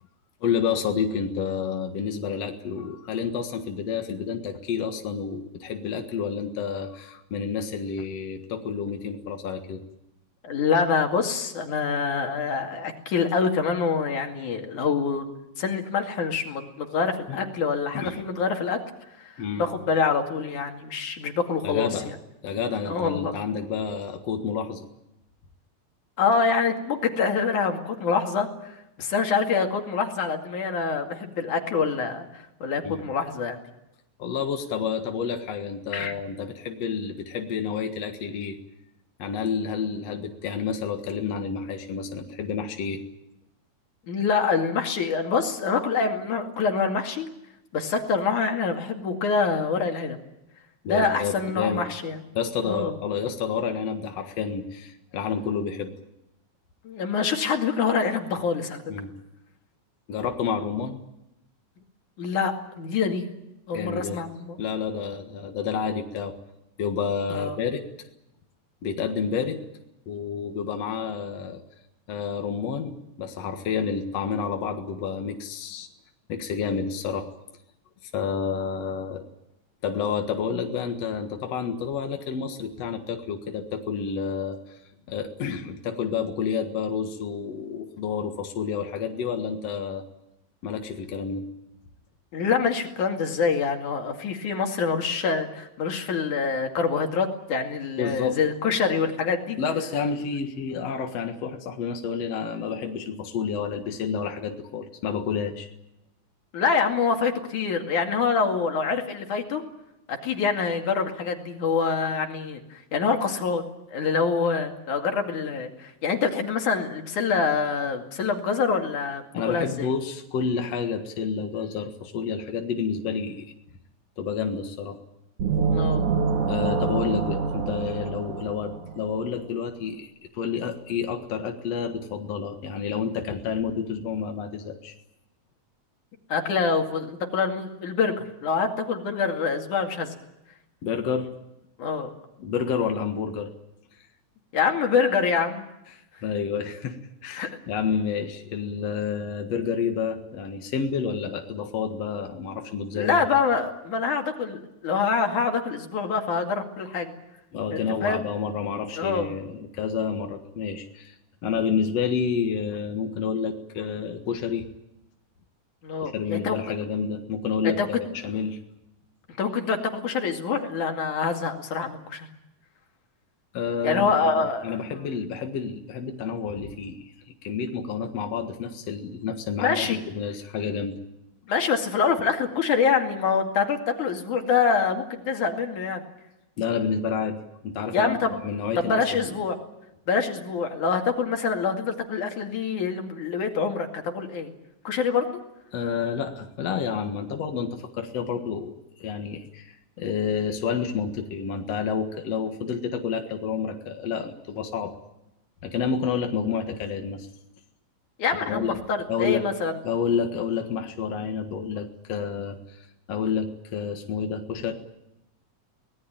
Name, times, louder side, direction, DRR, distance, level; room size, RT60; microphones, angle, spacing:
voice 1, 0.4-9.8 17.3-17.4 17.9-18.2 19.4-19.6 21.6-22.1 22.4-24.9 32.8-33.0 34.2-38.6 39.2-43.0 50.9-51.8 52.3-55.9 58.9-59.1 60.1-61.0 63.7-64.2 64.6-66.4 66.8-67.8 68.8-69.6 70.1-71.6 72.1-75.9 76.3-77.3 78.1-79.2 79.8-84.8 85.1-90.0 90.6-91.5 98.0-98.4 99.6-105.7 119.3-123.5 124.2-125.0 126.5-134.9 140.8-141.3 142.4-143.5 145.9-153.2 157.5-161.2 161.4-164.7 166.0-168.6 173.5-177.1 177.4-181.0 186.6-189.3 195.7-198.7 199.0-204.9 205.6-207.3 208.4-208.8 209.1-209.5 209.8-214.7, left 6 dB, 60° left, 5 dB, 2.7 m, -29 dB
voice 2, 10.4-15.3 15.6-18.8 19.2-22.2 22.9-23.4 26.2-33.6 35.9-36.1 44.1-47.3 47.7-50.2 50.9-52.2 52.6-52.9 56.8-58.8 62.2-63.2 63.7-64.6 67.3-67.6 92.3-99.6 106.5-109.6 110.1-119.9 125.7-126.1 136.3-140.1 141.8-142.1 144.5-145.6 147.3-147.5 153.0-157.2 157.7-158.3 159.0-159.3 165.8-166.6 167.8-167.9 169.4-172.3 173.8-175.0 179.6-180.0 181.5-186.0 187.9-188.4 188.8-189.6 190.1-194.5 194.9-195.3 208.2-209.7, left 5 dB, 85° left, 4 dB, 3.8 m, -25 dB
sound 1, 125.4-129.2, right 5 dB, 80° right, 3.6 m, -26 dB
24.0 x 19.0 x 9.0 m, 0.88 s
omnidirectional pair, 3.4 m